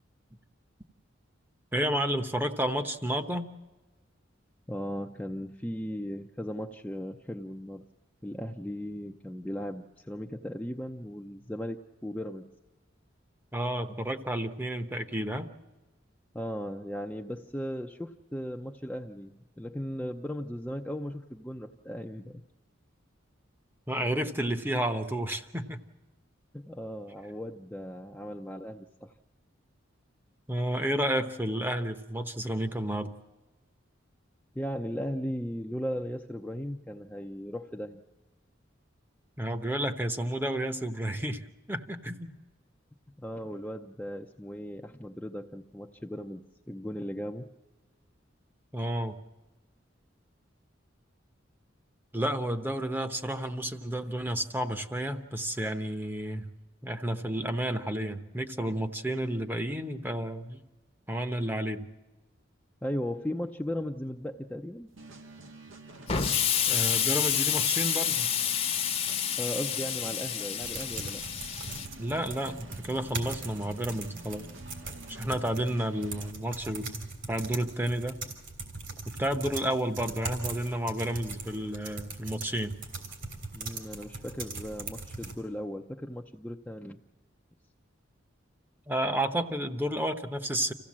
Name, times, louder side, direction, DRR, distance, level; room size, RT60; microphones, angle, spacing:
voice 1, 1.7-3.5 13.5-15.5 23.9-25.8 30.5-33.1 39.4-41.4 41.7-42.3 48.7-49.2 52.1-56.5 56.8-60.6 61.1-61.9 66.7-68.3 72.0-74.5 75.1-78.2 79.2-82.7 88.9-90.7, right 1 dB, 10° right, 8 dB, 0.9 m, -31 dB
voice 2, 4.7-7.9 8.2-12.5 16.3-22.4 26.5-29.1 34.5-38.0 43.2-47.5 62.8-64.9 69.4-71.2 83.5-87.0, equal, 5° left, 1 dB, 0.6 m, -37 dB
sound 1, 64.9-76.3, right 2 dB, 85° right, 1.7 m, -49 dB
Explosion, 66.1-71.9, left 8 dB, 35° left, 1.0 m, -28 dB
sound 2, 70.6-85.4, right 3 dB, 65° right, 3.5 m, -41 dB
26.5 x 16.0 x 7.4 m, 1.2 s
head